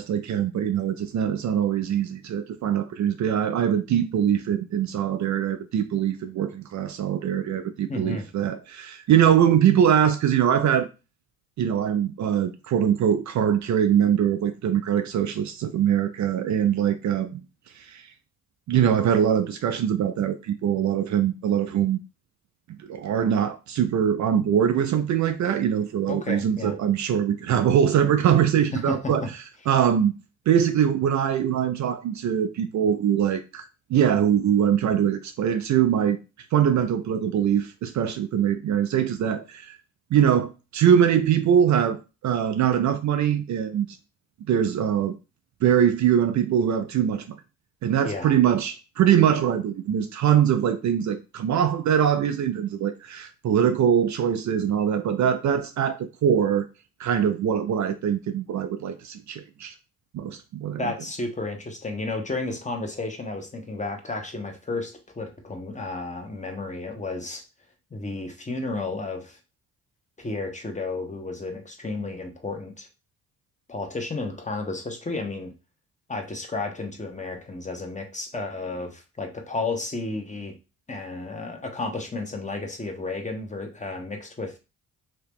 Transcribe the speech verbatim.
I can, but you know, it's it's not it's not always easy to, to find opportunities. But yeah, I, I have a deep belief in, in solidarity. I have a deep belief in working class solidarity. I have a deep mm-hmm. belief that, you know, when people ask, because you know, I've had, you know, I'm a quote unquote card carrying member of like the Democratic Socialists of America, and like, um, you know, I've had a lot of discussions about that with people. A lot of him, a lot of whom are not super on board with something like that, you know, for a lot okay, of reasons yeah. that I'm sure we could have a whole separate conversation about. But um, basically, when I when I'm talking to people who like, yeah, who, who I'm trying to like explain it to, my fundamental political belief, especially within the United States, is that, you know, too many people have uh, not enough money, and there's a very few amount of people who have too much money. And that's yeah. pretty much pretty much what I believe. And there's tons of like things that come off of that, obviously, in terms of like political choices and all that. But that that's at the core kind of what what I think and what I would like to see changed most. More than that's anything. Super interesting. You know, during this conversation, I was thinking back to actually my first political uh, memory. It was the funeral of Pierre Trudeau, who was an extremely important politician in Canada's history. I mean, I've described him to Americans as a mix of like the policy and uh, accomplishments and legacy of Reagan uh, mixed with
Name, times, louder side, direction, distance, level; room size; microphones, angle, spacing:
voice 1, 0.0-10.9 11.6-17.4 17.7-18.1 18.7-22.0 22.8-30.1 30.5-36.2 36.5-39.8 40.1-43.9 44.4-45.1 45.6-47.4 47.8-56.7 57.0-59.7 60.1-60.9, right 9 dB, 55° right, 0.5 m, -22 dB
voice 2, 7.9-8.3 26.1-26.8 28.7-29.0 48.0-48.3 60.8-67.4 67.9-69.4 70.2-72.9 73.7-75.5 76.1-80.5 80.9-84.6, left 3 dB, 20° left, 1.0 m, -32 dB
2.8 x 2.8 x 3.5 m
supercardioid pair, 55°, 36 cm